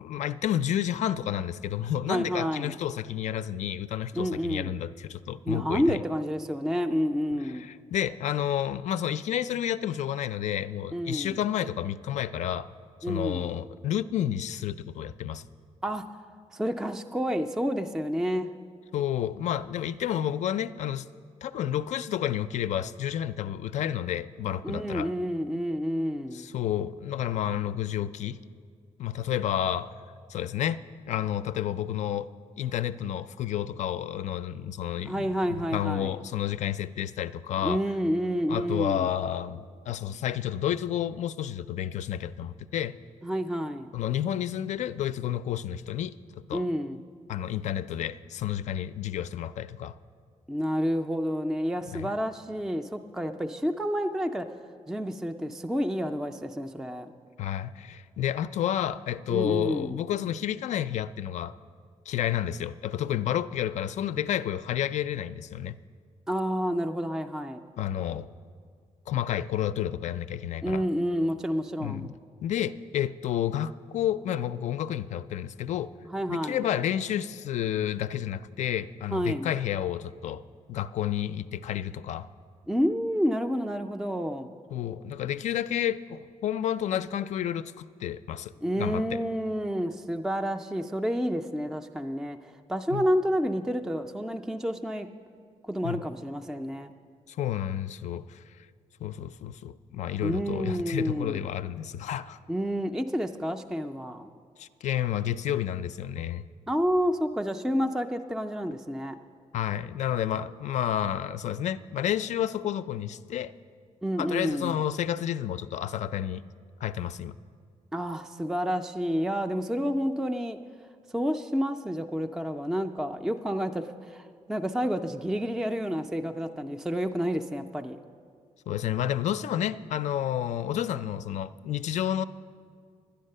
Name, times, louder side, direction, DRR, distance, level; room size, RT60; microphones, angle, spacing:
voice 1, 0.0-6.0 7.5-12.7 13.0-15.5 18.9-21.1 21.4-25.1 26.3-28.4 29.0-29.9 30.3-30.8 31.1-32.3 32.6-37.8 38.5-43.0 43.9-46.7 47.3-50.0 51.9-52.1 57.4-61.6 62.1-65.8 67.8-68.3 69.1-70.8 71.8-72.1 72.4-75.9 76.3-82.3 84.7-89.2 92.9-93.0 95.8-96.0 97.3-98.4 99.0-102.4 104.6-106.4 109.5-113.5 114.2-116.5 116.8-117.3 128.7-132.2, left 10 dB, 70° left, 14 dB, 0.4 m, -30 dB
voice 2, 2.1-2.7 4.1-4.7 5.4-7.7 10.9-11.4 13.0-13.5 15.8-16.0 16.5-18.5 24.6-26.5 35.1-36.2 37.6-39.1 43.2-43.9 46.5-47.0 50.5-54.5 54.9-57.1 59.3-60.0 66.3-67.6 70.6-72.1 76.1-76.6 79.1-79.5 82.7-84.5 88.6-95.1 95.6-96.9 100.2-101.4 102.5-104.3 106.7-109.2 114.0-114.8 117.9-120.6 121.1-128.0, equal, 5° right, 6 dB, 0.3 m, -29 dB
11.0 x 10.5 x 6.5 m, 2.2 s
wide cardioid pair, 160°, 12 cm